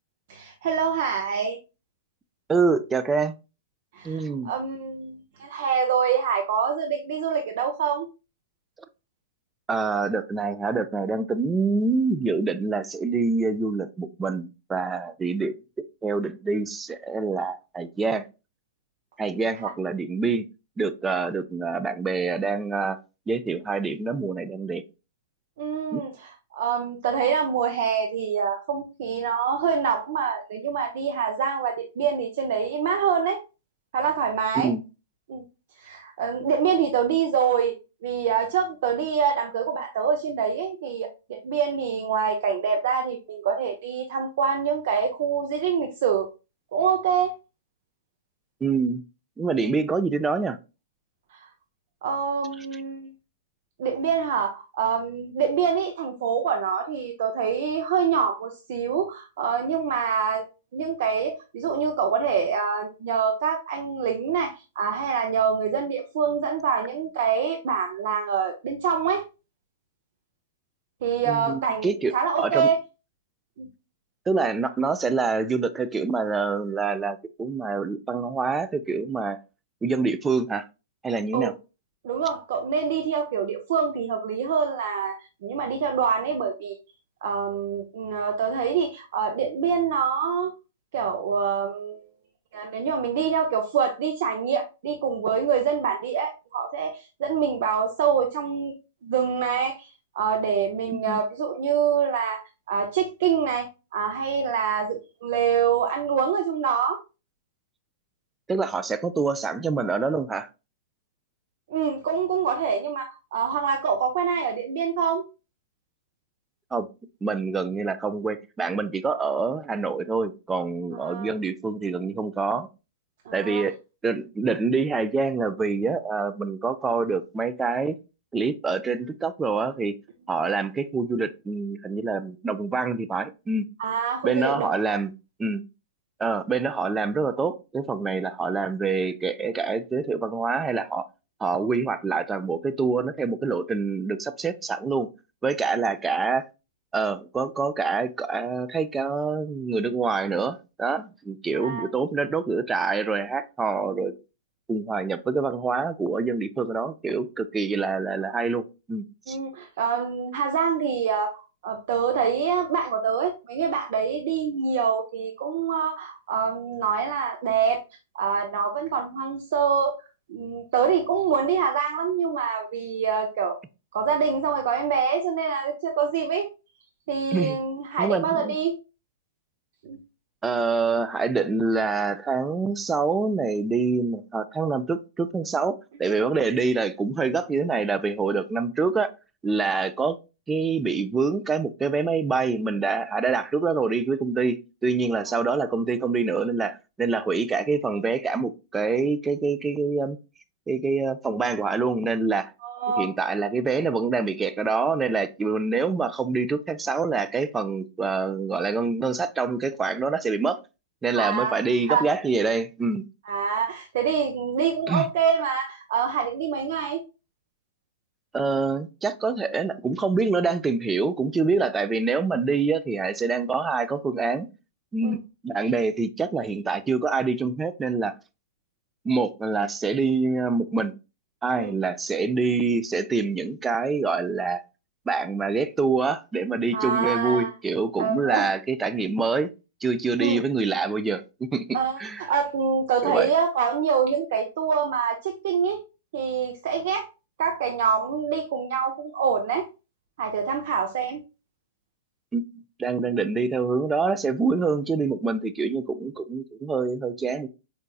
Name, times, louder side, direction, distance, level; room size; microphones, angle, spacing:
voice 1, 0.3-1.6 3.9-8.1 19.6-19.7 25.6-33.4 33.9-34.7 35.3-35.4 35.8-46.3 46.7-47.3 49.6-49.7 51.3-51.5 52.0-53.1 53.8-60.5 60.7-69.2 71.0-72.8 73.6-73.7 81.3-81.5 82.0-86.8 87.2-90.5 90.9-92.0 92.5-98.7 99.0-107.0 111.7-115.2 120.9-121.3 123.3-123.6 133.8-134.7 151.5-151.9 159.3-167.8 168.1-173.6 173.9-176.5 177.1-178.8 179.8-180.0 195.3-195.4 202.6-203.1 211.2-211.5 211.9-212.0 213.3-217.0 225.0-225.2 231.6-231.7 236.7-237.5 238.0-238.5 240.2-240.4 241.7-245.8 246.1-247.1 247.4-249.7 250.2-251.2, right 7 dB, 65° right, 0.6 m, -25 dB
voice 2, 2.5-3.4 4.0-4.5 9.7-15.6 16.0-18.2 19.2-20.5 20.8-23.0 23.3-24.8 25.9-26.0 34.6-34.8 48.6-49.0 49.4-50.6 71.3-72.1 72.4-72.7 74.3-79.4 79.8-80.7 81.0-81.5 100.9-101.2 108.5-110.5 116.7-116.9 117.2-122.7 123.3-123.7 124.0-128.0 128.3-129.9 130.3-133.7 134.2-135.1 135.4-135.6 136.2-141.1 141.4-145.1 145.4-146.4 146.9-154.1 154.7-159.4 177.3-177.6 178.0-178.5 180.4-189.1 189.4-190.2 190.5-194.6 194.8-200.2 200.7-202.5 203.0-210.6 211.0-213.0 214.9-215.1 218.3-224.5 224.9-225.2 225.4-228.1 229.0-230.9 231.4-234.6 235.1-239.5 239.8-241.2 241.5-242.2 243.0-243.3 252.3-257.5, right 4 dB, 15° right, 0.3 m, -26 dB
4.5 x 2.6 x 2.3 m
hypercardioid pair, 135°, 0 cm